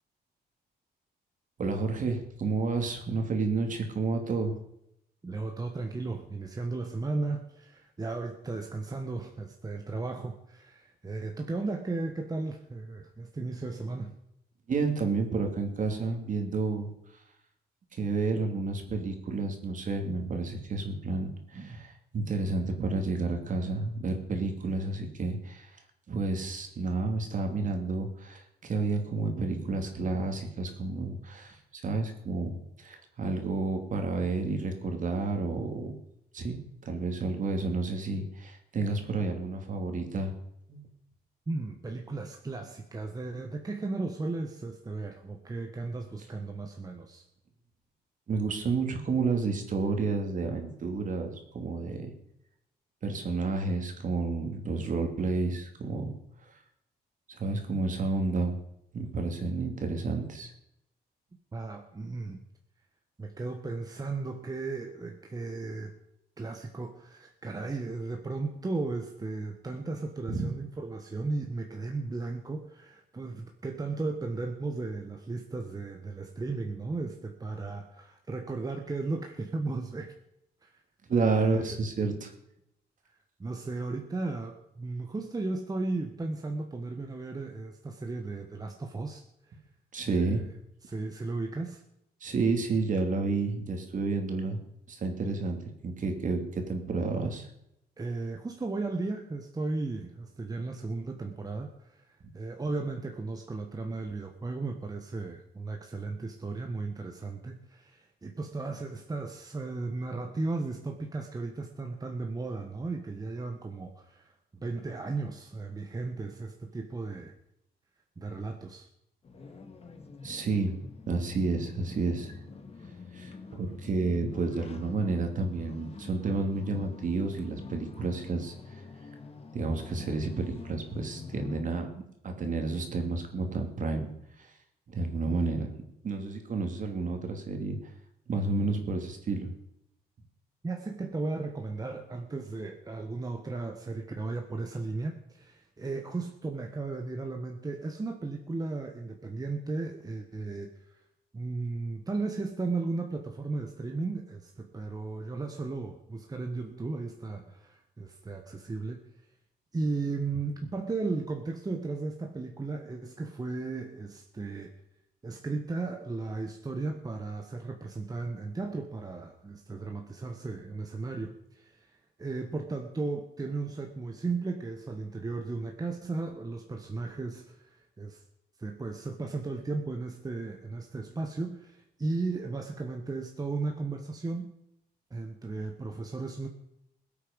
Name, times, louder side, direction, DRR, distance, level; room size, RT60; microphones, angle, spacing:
voice 1, 1.6-4.5 14.7-16.9 17.9-25.8 26.1-36.0 36.3-40.3 40.7-40.8 48.3-52.1 53.0-56.1 56.4-56.6 57.4-58.6 58.9-60.5 70.3-70.4 81.1-82.3 89.9-90.4 92.2-94.6 94.9-95.6 95.8-97.5 120.2-120.8 121.1-122.4 123.1-128.8 129.5-134.1 134.4-134.5 134.9-135.7 136.0-137.8 138.3-139.5, right 3 dB, 45° right, 4 dB, 2.7 m, -30 dB
voice 2, 5.2-14.1 41.5-47.2 61.5-62.4 63.2-65.9 66.4-80.1 80.6-80.8 81.3-81.8 83.4-89.2 89.5-89.6 90.1-90.5 90.8-91.8 98.0-117.3 118.2-118.9 140.6-151.0 151.3-159.0 159.7-164.7 165.2-178.2 178.6-184.5 185.1-186.5, right 3 dB, 20° right, 3 dB, 1.3 m, -35 dB
sound 1, 119.2-131.6, left 4 dB, 35° left, 1.7 m, -46 dB
20.5 x 8.6 x 5.4 m, 0.79 s
cardioid pair, 125°, 18 cm